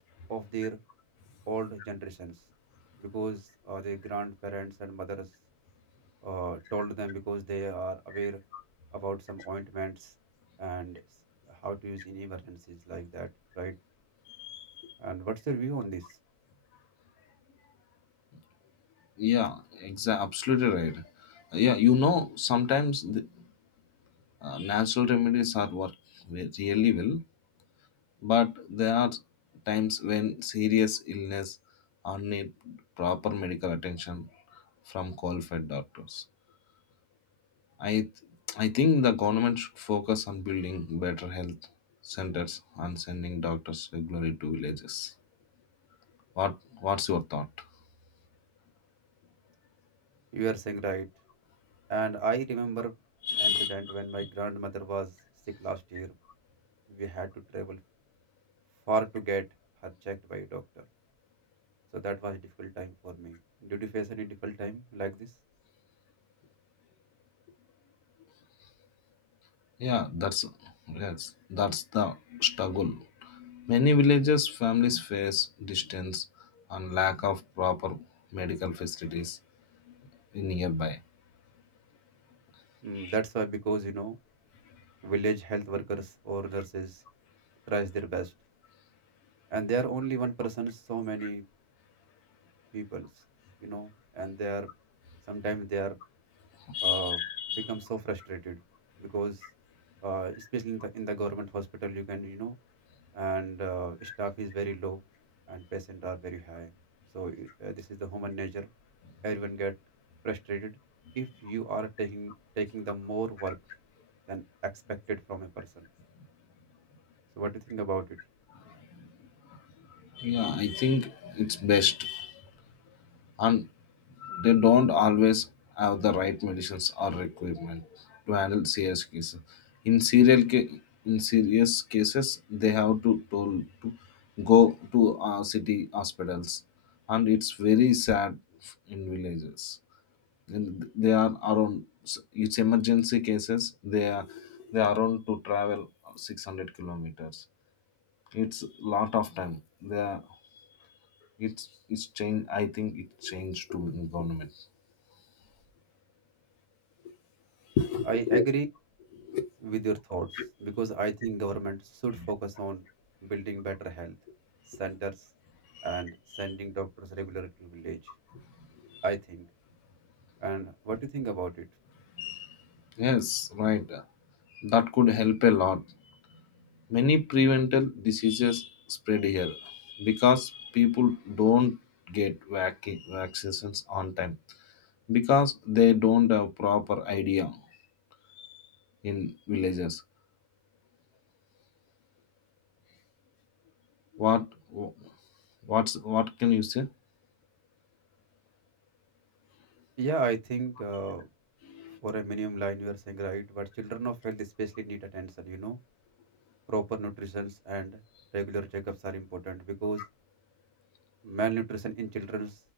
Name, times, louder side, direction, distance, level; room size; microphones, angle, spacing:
voice 1, 0.3-0.8 1.5-2.3 3.0-5.3 6.2-8.4 8.9-10.1 10.6-11.0 11.5-13.3 13.6-13.7 15.0-16.0 50.3-51.1 51.9-52.9 53.4-55.1 55.6-56.1 56.9-57.8 58.9-59.4 59.8-60.8 61.9-65.3 82.8-84.2 85.0-87.0 87.7-88.3 89.5-91.4 92.7-93.1 93.6-94.7 95.3-96.0 96.8-97.2 97.5-98.6 99.0-99.4 100.0-102.6 103.1-105.0 105.5-106.7 107.1-108.7 109.2-109.7 110.2-110.7 111.1-113.5 114.3-114.4 115.1-115.9 117.4-118.0 158.1-158.7 159.6-160.3 160.6-162.8 163.2-164.2 164.8-165.2 165.8-168.0 169.0-169.5 170.4-171.6 200.0-201.3 202.0-205.8 206.7-208.0 208.3-210.0 211.2-212.6, right 4 dB, 85° right, 0.3 m, -34 dB
voice 2, 14.4-14.9 19.2-21.0 21.5-23.4 24.4-25.9 26.2-27.2 28.2-29.2 29.7-31.6 32.0-34.3 34.9-36.2 37.8-38.1 38.5-41.6 42.0-45.1 46.4-47.4 53.3-53.7 54.2-54.3 69.8-76.2 76.7-78.0 78.3-79.4 80.3-81.0 83.0-83.1 96.7-97.7 118.5-118.6 118.9-119.1 120.2-122.3 123.4-123.7 124.2-125.5 125.8-127.8 128.3-129.4 129.8-130.8 131.0-133.9 134.4-136.6 137.1-138.4 138.6-139.8 140.5-145.9 146.1-147.4 148.3-150.2 151.4-154.6 157.8-158.4 159.1-159.5 160.3-160.4 162.2-162.3 165.8-166.0 166.3-166.5 168.8-169.0 172.1-172.5 173.0-174.0 174.5-175.8 176.9-181.8 182.1-184.3 185.1-187.6 188.4-188.6 189.0-190.0 194.1-194.5 194.7-194.9 195.6-196.9 201.6-202.0, left 8 dB, 85° left, 1.1 m, -27 dB
2.5 x 2.2 x 3.7 m
omnidirectional pair, 1.6 m